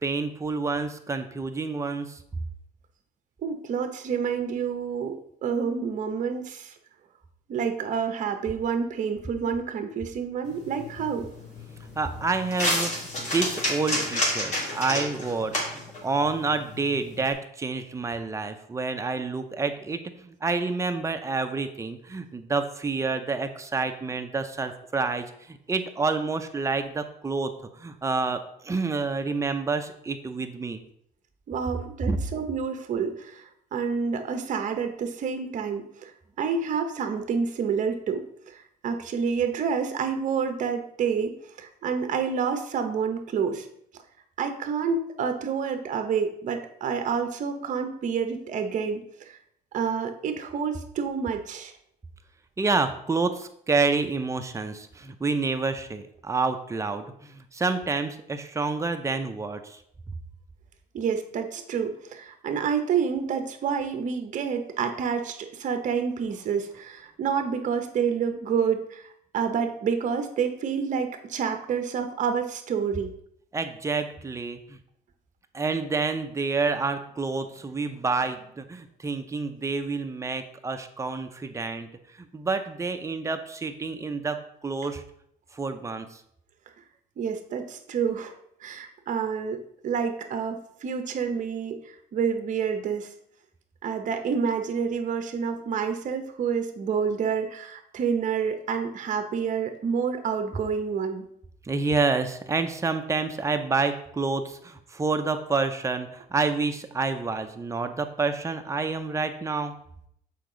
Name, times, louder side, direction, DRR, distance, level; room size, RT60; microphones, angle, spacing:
voice 1, 0.0-2.2 11.9-30.8 32.1-32.2 52.6-59.8 73.5-74.8 75.5-81.9 82.2-85.0 85.5-86.2 101.7-109.8, right 4 dB, 15° right, 7 dB, 0.6 m, -28 dB
voice 2, 3.4-6.7 7.5-11.3 31.5-36.1 36.4-41.3 41.6-43.7 44.4-49.4 49.7-51.7 60.9-69.1 69.3-73.1 87.2-88.3 88.6-93.1 93.8-101.3, right 6 dB, 50° right, 6 dB, 0.8 m, -28 dB
sound 1, 10.4-17.3, left 1 dB, 45° left, 2.4 m, -31 dB
6.9 x 4.6 x 3.8 m, 0.71 s
cardioid pair, 110°, 17 cm